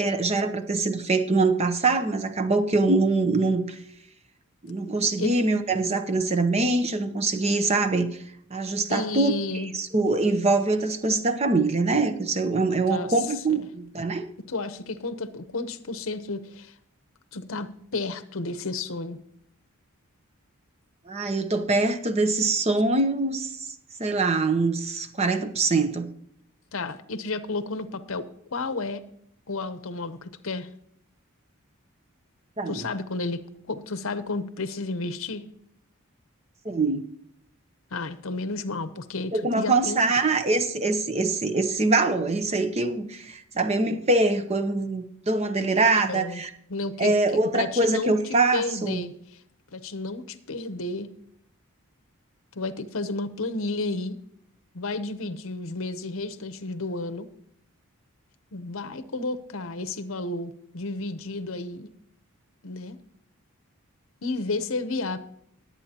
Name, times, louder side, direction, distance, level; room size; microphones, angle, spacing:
voice 1, 0.0-3.8 4.6-8.1 8.5-14.3 21.1-23.7 24.0-26.1 32.6-32.8 36.6-37.0 39.3-46.5 47.0-49.0, right 3 dB, 30° right, 0.7 m, -24 dB
voice 2, 8.9-9.7 12.9-13.7 14.5-16.7 17.3-19.2 26.7-29.0 29.5-30.7 32.7-33.4 33.7-35.4 37.9-40.1 46.1-46.4 46.7-47.1 47.5-48.2 48.5-49.1 49.7-51.1 52.5-54.2 54.7-57.3 58.5-61.9 62.6-63.0 64.2-65.2, left 3 dB, 65° left, 0.8 m, -32 dB
20.0 x 8.4 x 2.9 m
head